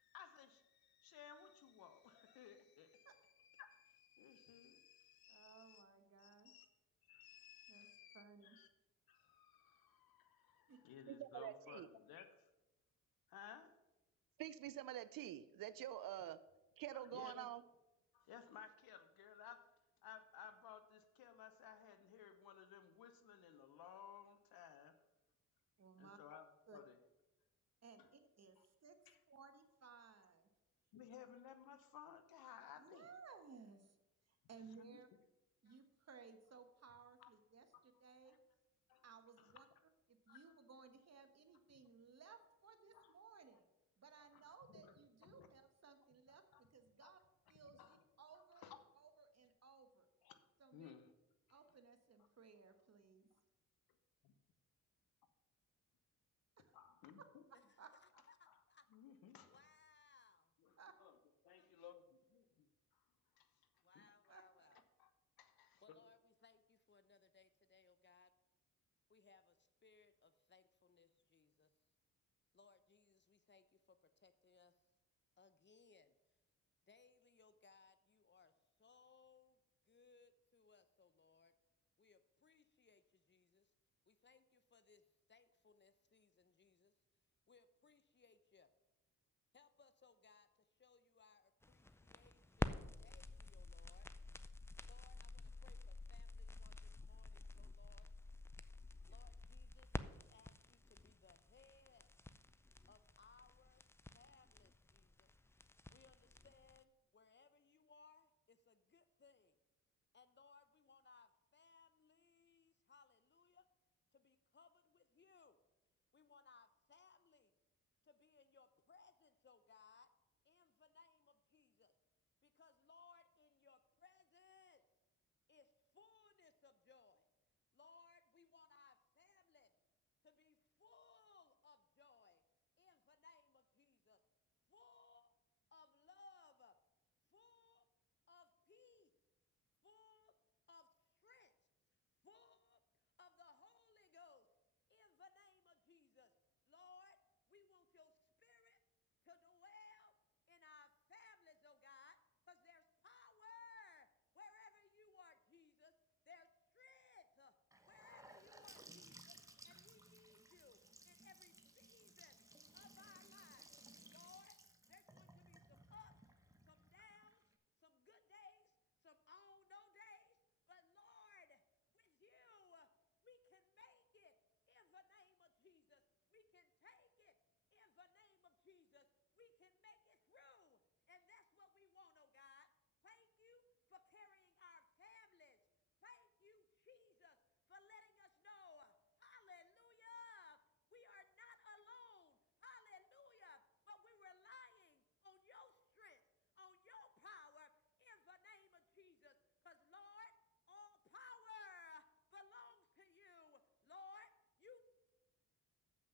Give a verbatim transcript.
I said, Sharon, what you want? Oh my gosh. That's funny. It is so funny. That's, huh? Fix me some of that tea. Is that your uh, kettle going yeah, on? That's my kettle, girl. I, I I bought this kettle. I said I hadn't heard one of them whistling in a long time. Well, and so I put it. And it is six forty-five. We having that much fun? God, yes. And Mary, you prayed so powerfully yesterday. I was wondering if you were going to have anything left for this morning. But I know that you do have something left because God fills you over and over and over. So Mary, mm. open us in prayer, please. Wow. Thank you, Lord. Wow, wow, wow. Well, Lord, we thank you for another day today, oh God. We have a spirit of thankfulness, Jesus. Lord Jesus, we thank you for protecting us again. Daily, oh God, you are so good to us, oh Lord. We appreciate you, Jesus. We thank you for this thankfulness season, Jesus. We appreciate you. Help us, oh God, to show you our appreciation daily, oh Lord. Lord, I want to pray for families on this morning, oh Lord. Lord Jesus, we ask you to be the head of our families, Jesus. We understand wherever you are, it's a good thing. And Lord, we want our families, hallelujah, to be covered with you. We want our families to be in your presence, oh God, in the name of Jesus. Because, Lord, in your presence is fullness of joy. Lord, we want our families to be full of joy in the name of Jesus. Full of love, full of peace, full of strength, full of the Holy Ghost in the name of Jesus. Lord, we want your spirit to dwell in our families, oh God, because there's power wherever you are, Jesus. There's strength wherever you are, Jesus. And we need you in every season of our lives. Lord, there's going to be some ups, some downs, some good days, some all no days. But Lord, with you, we can make it in the name of Jesus. We can take it in the name of Jesus. We can make it through. And that's what we want, oh God. Thank you for carrying our families. Thank you, Jesus, for letting us know, hallelujah, we are not alone. Hallelujah. But we're relying on your strength, on your power in the name of Jesus. Because, Lord, all power belongs to you. Lord, you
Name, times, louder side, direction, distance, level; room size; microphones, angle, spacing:
voice 1, 0.0-5.8 6.2-6.7 7.1-8.7 9.1-12.5 13.3-13.7 16.9-17.5 18.1-19.7 20.0-25.0 26.0-26.5 26.7-27.0 28.0-28.1 29.1-29.2 30.9-33.1 34.8-35.0 35.7-35.8 36.9-37.3 38.9-39.1 39.4-39.5 40.3-40.4 42.9-43.1 44.2-44.9 45.2-45.5 46.5-46.6 47.0-47.1 47.8-48.0 48.6-48.8 50.2-50.4 50.7-51.1 56.7-57.4 58.5-58.6 58.9-59.6 60.6-60.7 61.0-61.2 61.4-62.7 63.4-63.5 63.9-64.3 65.0-65.1 65.4-66.1, left 9 dB, 70° left, 0.9 m, -59 dB
voice 2, 5.3-6.5 7.7-7.9 8.1-8.6 10.7-10.8 25.8-26.2 26.7-26.8 27.8-28.9 29.3-30.5 32.8-34.0 34.5-35.1 35.6-38.4 39.0-39.7 40.1-43.6 44.0-47.2 47.5-50.1 50.6-50.9 51.5-53.3 56.6-56.7 57.8-57.9 60.8-60.9 64.3-64.8, right 5 dB, 45° right, 1.2 m, -61 dB
voice 3, 11.1-11.9 14.4-16.4 16.8-17.6, right 12 dB, 65° right, 0.6 m, -47 dB
voice 4, 57.9-58.9 59.5-60.5 61.6-61.7 63.8-64.8 65.8-68.3 69.1-71.7 72.5-74.7 75.4-76.1 76.9-78.5 78.8-79.6 79.9-81.5 82.0-83.7 84.1-85.0 85.3-86.9 87.5-88.7 89.5-90.5 90.8-94.1 94.8-98.1 99.1-102.1 102.9-103.8 104.1-105.3 105.9-109.5 110.1-113.6 114.1-115.6 116.1-117.5 118.0-120.1 120.4-121.9 122.4-124.8 125.5-127.3 127.7-129.7 130.2-132.4 132.8-134.2 134.7-135.3 135.7-136.8 137.3-137.9 138.3-139.1 139.8-140.3 140.7-140.9 141.2-141.5 142.2-142.8 143.2-144.5 144.9-146.3 146.7-147.2 147.5-148.1 148.4-148.8 149.2-150.1 150.5-152.2 152.5-154.1 154.3-155.9 156.3-156.5 156.7-157.5 157.9-159.4 159.6-160.8 161.0-162.4 162.7-163.7 164.1-164.6 164.9-166.2 166.7-167.4 167.8-168.7 169.0-170.4 170.7-171.6 171.9-172.9 173.2-174.3 174.7-176.0 176.3-177.3 177.7-179.1 179.4-180.8 181.1-182.7 183.0-185.6 186.0-187.4 187.7-190.6 190.9-196.2 196.6-197.7 198.0-199.4 199.6-200.3 200.7-204.3 204.6-204.8, left 5 dB, 30° left, 0.8 m, -64 dB
sound 1, 91.6-106.8, left 2 dB, 5° left, 0.5 m, -50 dB
Gurgling / Sink (filling or washing) / Bathtub (filling or washing), 157.7-167.5, right 1 dB, 10° right, 1.0 m, -62 dB
7.3 x 6.0 x 7.1 m
hypercardioid pair, 45°, 37 cm